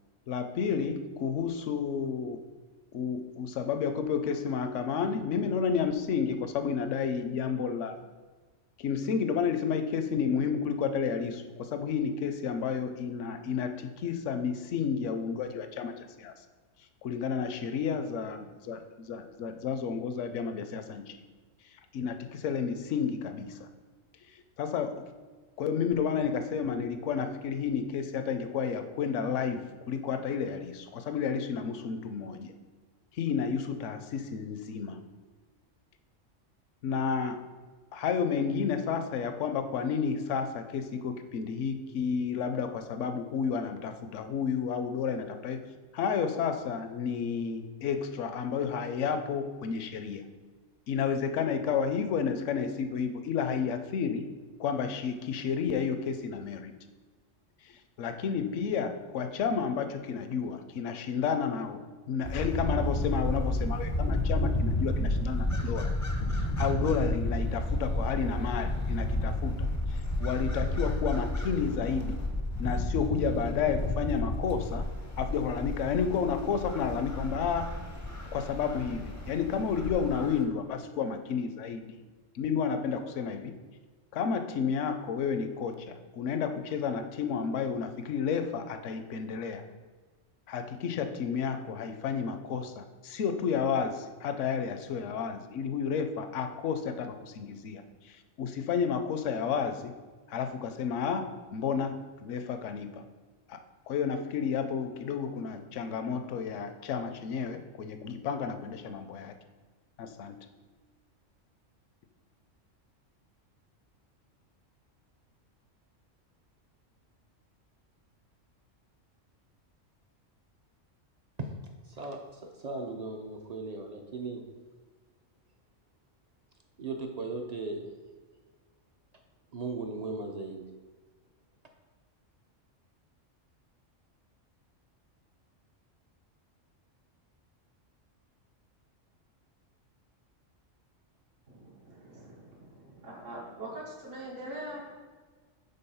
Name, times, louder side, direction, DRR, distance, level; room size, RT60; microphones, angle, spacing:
voice 1, 0.3-2.4 2.9-8.0 8.8-16.3 17.0-21.1 21.9-23.7 24.6-25.0 25.6-32.5 33.2-35.0 36.8-37.5 37.9-45.6 45.9-50.2 50.9-54.2 54.6-56.7 58.0-65.9 66.6-72.2 72.6-74.8 75.2-77.7 78.3-81.8 82.3-83.5 84.1-89.6 90.5-99.9 100.3-103.0 103.5-103.6 103.9-109.3 110.0-110.5, left 6 dB, 75° left, 8 dB, 0.9 m, -31 dB
sound 1, 62.2-80.4, left 1 dB, 25° left, 0.4 m, -31 dB
voice 2, 121.9-122.2 122.6-124.4 126.8-127.9 129.5-130.6, right 3 dB, 50° right, 3 dB, 0.5 m, -37 dB
voice 3, 141.5-144.9, right 1 dB, 80° right, -4 dB, 1.7 m, -43 dB
5.3 x 4.0 x 5.5 m, 1.4 s
omnidirectional pair, 1.3 m